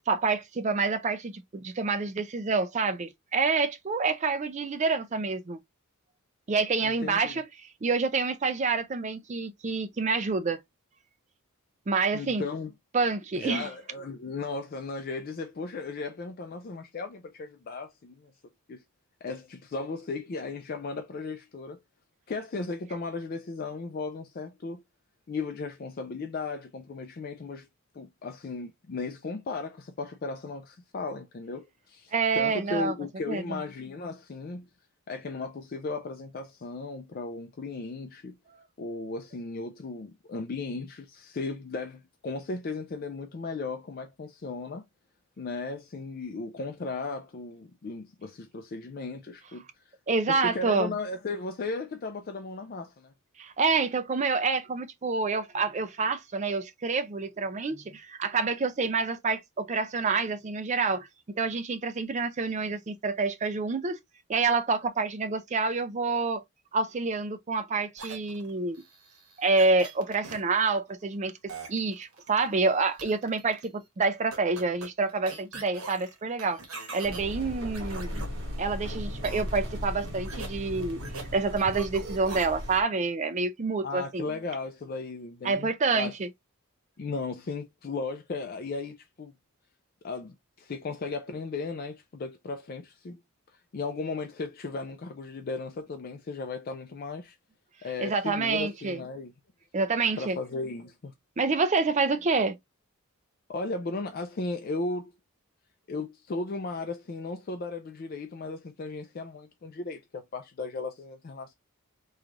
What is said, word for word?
fa- participa mais da parte de, de tomada de decisão, sabe? É tipo, é cargo de liderança mesmo. E aí tem eu embaixo, Entendi. e hoje eu tenho uma estagiária também que, que, que me ajuda. Mas assim, Então, punk. já, nossa, não, já ia dizer, poxa, eu já ia perguntar, nossa, mas tem alguém para te ajudar, assim, nessa, é tipo só você que a gente já manda para gestora, porque assim, eu sei que tomada de decisão envolve um certo nível de responsabilidade, comprometimento, mas assim, nem se compara com essa parte operacional que se fala, entendeu? É, Tanto que eu, não, com o que eu certeza. imagino, assim, é que numa possível apresentação para um cliente ou, assim, em outro ambiente, você deve, com certeza, entender muito melhor como é que funciona, né, assim, o contrato, esses procedimentos, tudo. Porque, querendo ou Exato. não, é você que tá botando a mão na massa, né? É, então, como eu, é, como, tipo, eu, fa- eu faço, né, eu escrevo, literalmente, acaba que eu sei mais as partes operacionais, assim, no geral. Então, a gente entra sempre nas reuniões, assim, estratégicas juntas, e aí ela toca a parte negocial e eu vou auxiliando com a parte é, operacional, procedimento específico, sabe? Eu- a- E eu, também participo da estratégia, a gente troca bastante ideia, sabe? É super legal. Ela é bem... Ela deixa a gente, eu participar bastante de, dessa tomada de decisão dela, sabe? É meio que mútuo, Ah, que assim. legal, isso daí, É bem... Ah, importante. não, sim, lógico, é- e aí, tipo, a- você consegue aprender, né, tipo, daqui pra frente, se em algum momento você estiver num cargo de liderança também, você já vai estar muito mais é, seguro, assim, Exatamente. né, para Exatamente. fazer isso. Mas e você? Você faz o quê? Olha, Bruna, assim, eu eu sou de uma área, assim, não sou da área do direito, mas, assim, tangencia muito com direito, que é a parte das relações internacionais.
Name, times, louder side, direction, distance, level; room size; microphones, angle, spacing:
voice 1, 0.1-5.6 6.5-7.4 7.8-10.6 11.9-12.4 12.9-13.7 32.1-32.9 33.3-33.6 50.1-50.9 53.4-61.1 61.4-64.0 64.3-66.4 66.7-68.8 69.4-76.6 76.9-78.1 78.6-81.0 81.3-84.3 85.4-86.3 98.0-99.0 99.7-100.4 101.4-102.6, right 4 dB, 30° right, 0.4 m, -27 dB
voice 2, 6.8-7.4 12.1-12.7 13.4-18.3 18.7-18.8 19.2-21.8 22.3-24.8 25.3-27.7 27.9-34.7 35.1-38.4 38.8-44.9 45.4-49.6 50.3-53.1 83.8-86.1 87.0-89.3 90.0-93.2 93.7-97.4 97.8-99.3 100.2-101.1 103.5-105.1 105.9-111.5, left 3 dB, 40° left, 0.4 m, -36 dB
sound 1, 68.0-70.4 71.5-72.6 73.0-73.7 74.3-77.2 77.7-78.3 79.2-79.7 80.0-81.3 81.6-82.7, right 4 dB, 70° right, 1.2 m, -43 dB
sound 2, 77.0-82.8, equal, 55° right, 1.5 m, -37 dB
3.1 x 2.3 x 3.7 m
head